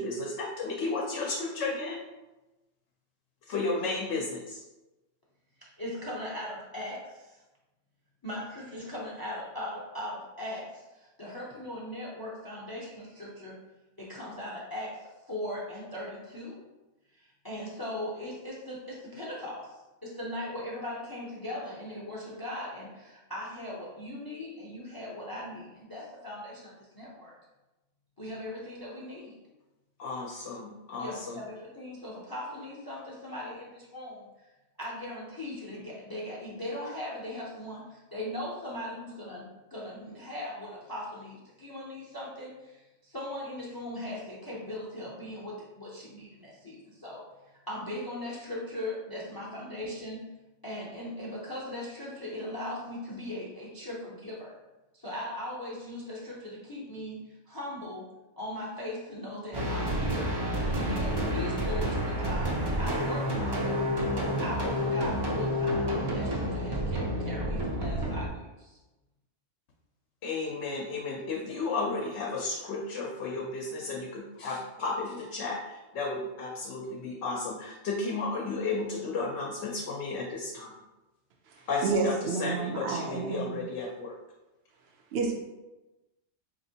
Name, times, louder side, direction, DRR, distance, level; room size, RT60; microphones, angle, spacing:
voice 1, 0.0-2.0 3.5-4.6 30.0-31.4 70.2-80.7 81.7-84.2, left 3 dB, 70° left, 0 dB, 0.8 m, -33 dB
voice 2, 5.6-7.4 8.2-13.6 14.0-16.6 17.1-27.3 28.2-29.4 31.0-34.5 34.8-47.2 47.7-50.3 50.6-54.5 54.9-58.1 58.4-63.9 64.4-68.8, left 1 dB, 25° left, -4 dB, 0.5 m, -39 dB
sound 1, 59.5-68.3, equal, 30° right, 0.4 m, -29 dB
voice 3, 81.5-83.6 85.1-85.3, right 4 dB, 60° right, 2 dB, 0.8 m, -30 dB
4.2 x 2.9 x 2.7 m, 1.1 s
omnidirectional pair, 1.3 m